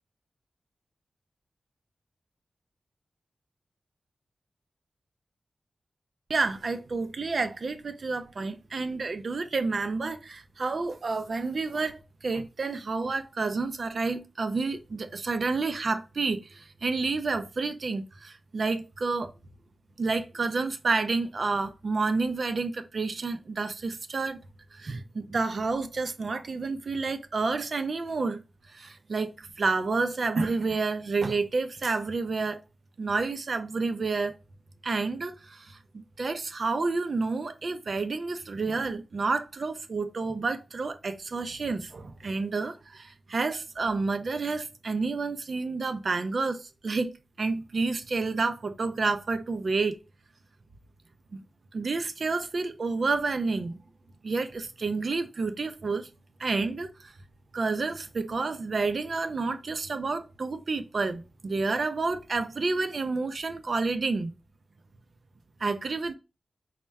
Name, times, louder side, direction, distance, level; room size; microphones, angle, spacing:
voice 1, 6.3-19.3 20.0-24.4 24.7-28.4 28.7-32.6 33.0-34.3 34.8-50.0 51.3-51.4 51.7-53.8 54.2-56.1 56.4-57.1 57.5-64.3 65.6-66.1, right 3 dB, 55° right, 0.4 m, -29 dB
4.2 x 2.1 x 3.4 m
wide cardioid pair, 125°, 0 cm